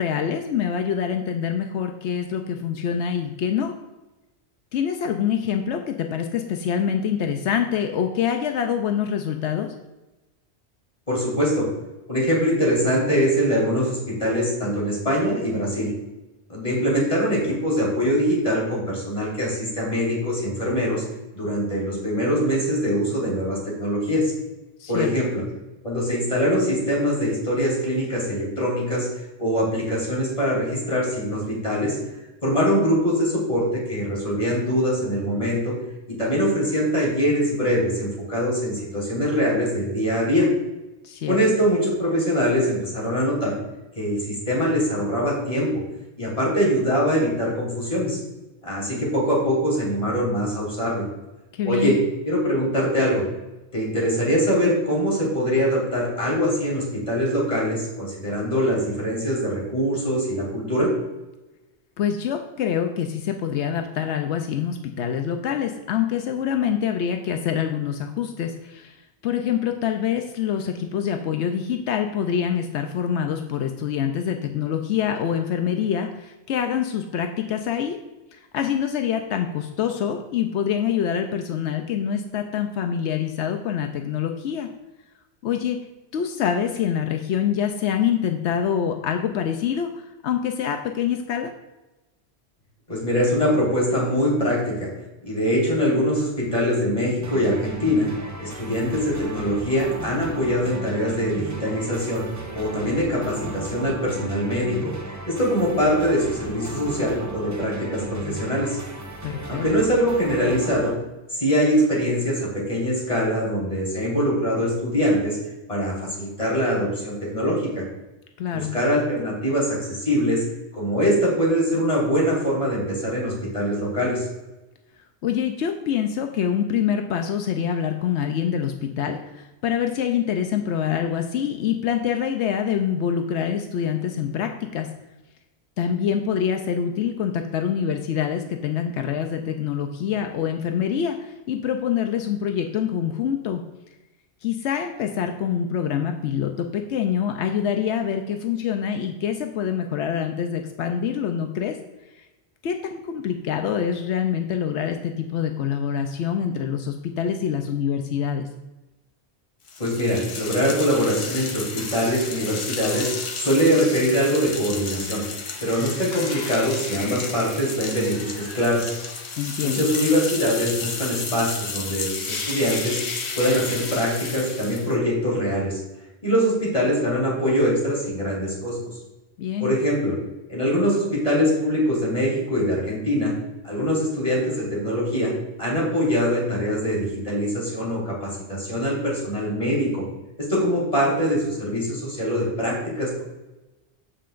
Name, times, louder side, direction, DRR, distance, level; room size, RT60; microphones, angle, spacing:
voice 1, 0.0-3.7 4.7-9.7 24.8-25.1 41.0-41.4 51.5-52.0 62.0-69.0 69.2-78.0 78.3-84.7 85.4-85.8 86.1-91.5 109.2-109.6 118.4-118.7 125.2-134.9 135.8-143.6 144.4-151.8 152.2-152.3 152.6-158.5 169.4-169.9 179.4-179.7, left 8 dB, 85° left, 5 dB, 0.9 m, -25 dB
voice 2, 11.1-11.7 12.1-15.9 16.5-21.0 21.3-24.3 24.9-25.4 25.8-29.1 29.4-32.0 32.4-35.7 36.1-40.5 41.3-43.5 44.0-45.7 46.2-48.2 48.6-51.0 51.6-52.0 52.2-53.2 53.7-60.9 92.9-94.9 95.2-98.1 98.4-102.2 102.5-104.9 105.3-108.8 109.5-110.9 111.3-115.4 115.7-117.8 118.5-120.4 120.7-124.3 159.8-163.1 163.4-165.2 165.6-168.9 169.6-173.0 173.3-175.8 176.2-178.8 179.6-180.1 180.5-183.3 183.6-185.3 185.6-190.0 190.4-193.2, equal, 30° left, -4 dB, 3.2 m, -23 dB
Searching MF, 97.2-110.9, right 1 dB, 20° right, 0.6 m, -36 dB
sound 1, 159.7-174.9, left 4 dB, 70° left, 1.2 m, -32 dB
15.0 x 5.7 x 2.5 m, 1.0 s
omnidirectional pair, 1.1 m